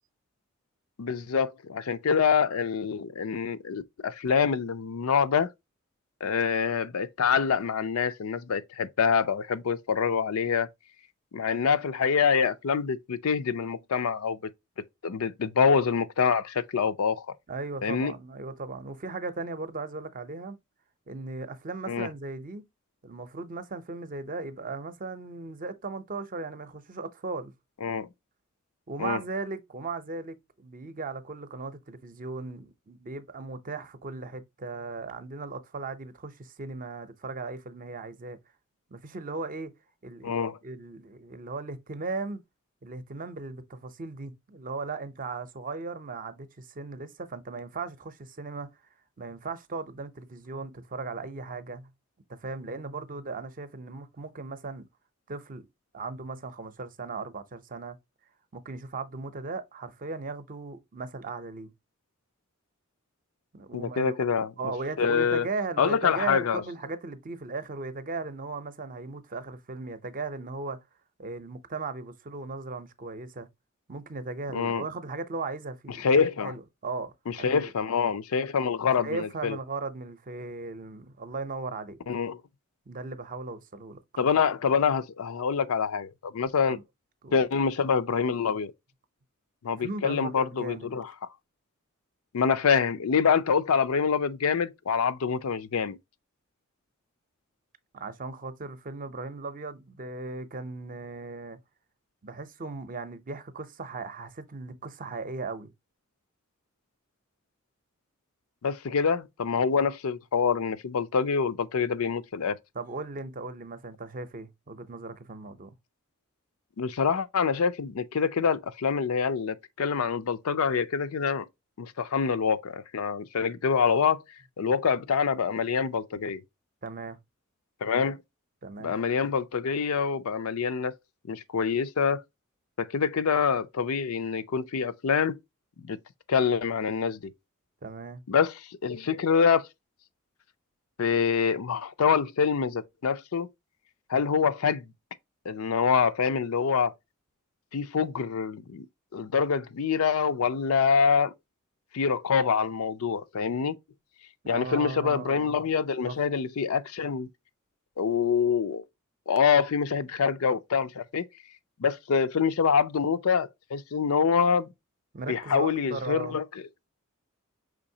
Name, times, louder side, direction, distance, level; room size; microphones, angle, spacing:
voice 1, 1.0-5.5 6.2-10.7 11.3-14.4 15.0-17.3 17.8-18.1 21.9-22.1 27.8-28.1 29.0-29.2 40.2-40.6 63.7-64.5 65.0-65.5 65.8-66.6 74.5-74.8 76.0-76.5 77.3-79.6 82.1-82.4 84.2-86.8 87.3-88.7 89.6-91.1 92.3-96.0 108.6-112.6 116.8-121.5 121.8-124.2 124.6-126.4 127.8-128.2 128.8-130.9 131.3-132.2 132.8-135.4 135.8-136.0 136.3-137.2 138.3-139.6 141.0-143.5 144.1-144.9 145.5-146.9 147.7-148.9 149.1-151.3 151.9-153.8 154.5-157.3 158.0-158.8 159.3-161.2 161.8-164.7 165.3-166.4, left 6 dB, 80° left, 0.5 m, -25 dB
voice 2, 17.5-20.6 21.1-22.6 23.0-27.5 28.9-38.4 38.9-39.7 40.0-40.3 40.6-42.4 42.8-48.7 49.2-51.9 52.3-54.9 55.3-55.7 55.9-58.0 58.5-61.7 63.5-64.2 64.6-70.8 71.2-73.5 73.9-76.0 76.4-77.7 79.0-82.0 82.9-84.0 86.7-86.8 87.2-87.4 89.7-90.9 97.9-101.6 102.2-105.7 112.7-115.7 126.8-127.2 128.6-128.9 137.8-138.2 154.5-155.5 156.0-156.2 165.1-166.4, right 3 dB, 40° right, 0.6 m, -37 dB
5.0 x 3.5 x 2.7 m
head